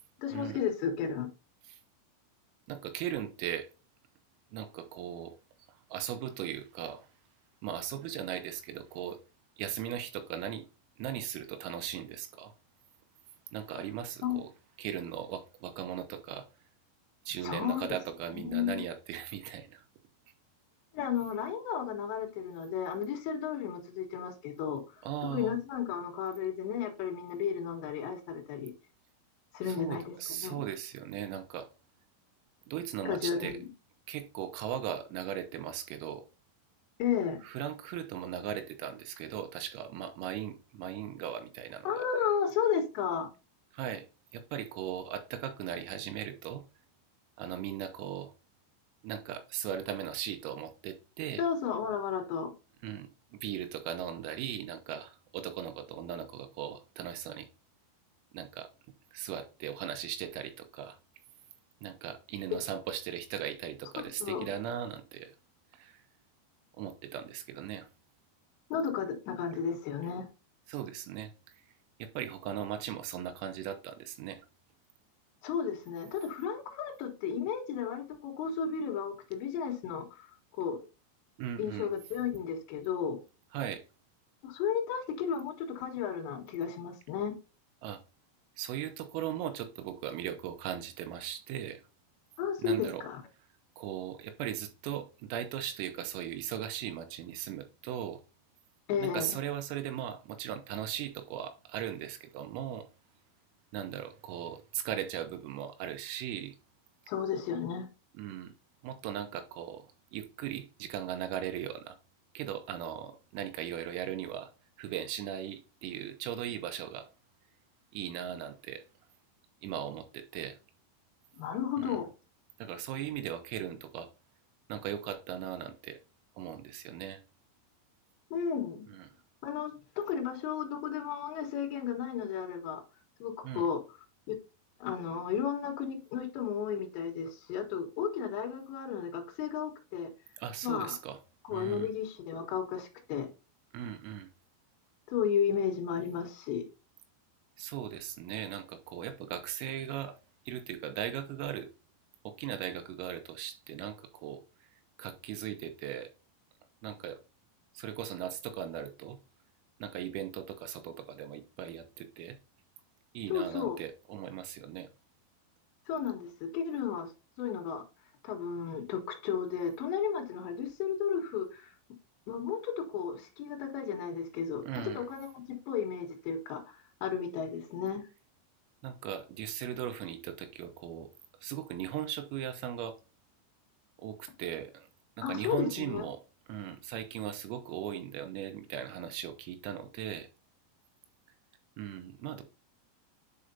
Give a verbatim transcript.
私も好きです、うん、ケルン。なんかケルンってなんかこう遊ぶというか、まあ遊ぶじゃないですけど、こう休みの日とか何何すると楽しいんですか？なんかあります？こうケルンのわ若者とか中年の方とかみんな何やってるみたいな。であのライン川が流れてるので、あのデュッセルドルフにも続いてますけど、特に夏なんかの川べりでね、やっぱりみんなビール飲んだりアイス食べたりするんじゃないですかね。そうですよね。なんかドイツの街って結構川が流れてますけど、ええ、フランクフルトも流れてたんですけど、確か、ま、マイン、マイン川みたいなのが。ああ、そうですか。はい。やっぱりこう暖かくなり始めると、あのみんなこうなんか座るためのシートを持ってって、そうそう、わらわらと、うん、ビールとか飲んだり、なんか男の子と女の子がこう楽しそうになんか座ってお話ししてたりとか、なんか犬の散歩してる人がいたりとかで素敵だなぁなんて思ってたんですけどね。のどかな感じですよね。そうですね。やっぱり他の街もそんな感じだったんですね。そうですね。ただフランクフルトってイメージで割とこう高層ビルが多くてビジネスのこう印象が強いんですけど、うんうん、はい。それに対してケルンはもうちょっとカジュアルな気がしますね。あ、そういうところもちょっと僕は魅力を感じてまして、あ、そうですか。なんだろう、こうやっぱりずっと大都市というかそういう忙しい街に住むと、えー、なんかそれはそれでまあもちろん楽しいとこはあるんですけども、なんだろう、こう疲れちゃう部分もあるし、そうですよね。うん、もっとなんかこうゆっくり時間が流れるような、けどあの何かいろいろやるには不便しないっていうちょうどいい場所がいいなぁなんて今は思ってて。なるほど、うん、だからそういう意味ではケルンとかなんか良かったなぁなんて思うんですよね。うん、うん、あの特に場所どこでもね制限がないのであればすごくこう、うん、あのいろんな国の人も多いみたいですし、あと大きな大学があるので学生が多くて、あ、そうですか、まあ、こうエネルギッシュで若々しくて、うんうん、そういうイメージもありますし。そうですね。なんかこうやっぱ学生がいるというか大学がある、大きな大学があるとしてなんかこう活気づいてて、なんかそれこそ夏とかになるとなんかイベントとか外とかでもいっぱいやってていいななんて思いますよね。そうそうなんです。ケルンはそういうのが多分特徴で、隣町のデュッセルドルフはもうちょっとこう敷居が高いじゃないですけど、うん、ちょっとお金持ちっぽいイメージというかあるみたいですね。なんかデュッセルドルフに行った時はこうすごく日本食屋さんが多くて、なんか日本人も、うん、最近はすごく多いんだよねみたいな話を聞いたので、うん、まあ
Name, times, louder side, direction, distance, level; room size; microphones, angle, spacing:
voice 1, 0.2-1.3 14.2-14.4 17.4-17.8 18.3-18.8 20.9-24.8 25.2-28.7 29.5-30.1 30.4-30.6 33.1-33.7 37.0-37.4 41.8-43.3 51.4-52.5 64.0-64.5 68.7-70.3 75.4-80.2 80.6-80.8 81.6-83.2 84.4-87.3 92.4-93.2 98.9-99.4 107.1-107.9 121.3-122.1 128.3-128.9 129.4-132.8 133.2-133.8 134.3-134.4 134.8-140.1 140.6-141.0 141.5-143.3 145.1-146.6 163.3-163.8 165.9-167.1 167.4-167.8 168.2-171.7 172.3-174.6 174.9-178.0 185.2-186.0, left 7 dB, 70° left, 3.3 m, -33 dB
voice 2, 2.7-3.7 4.5-5.4 5.9-7.1 7.6-9.2 9.6-10.7 11.0-12.5 13.5-14.5 14.8-16.5 17.3-19.8 25.0-25.6 29.7-31.7 32.7-33.6 34.1-36.3 37.4-42.0 43.7-44.1 44.3-46.6 47.4-48.3 49.0-51.4 52.8-57.5 58.3-58.7 59.1-61.0 61.8-65.4 65.7-66.0 66.8-67.9 70.7-71.3 72.0-74.5 81.4-81.9 83.5-83.8 87.8-88.0 88.6-91.8 92.6-93.0 93.8-98.2 99.0-102.9 103.7-106.6 108.2-108.5 108.8-112.0 112.4-114.5 114.8-117.1 117.9-118.9 119.6-120.6 121.8-122.0 122.6-124.1 124.7-126.0 126.4-127.2 128.9-129.1 133.4-133.7 140.4-141.2 141.5-141.9 143.7-144.3 147.6-150.2 150.5-151.7 152.3-154.4 155.0-156.1 156.8-157.2 157.8-159.2 159.8-162.4 163.2-164.9 174.7-175.1 178.8-181.1 181.4-183.0 184.0-184.9 185.3-186.2 186.5-190.3 191.8-192.4, right 10 dB, 90° right, 3.6 m, -38 dB
9.9 x 5.0 x 2.7 m
omnidirectional pair, 5.9 m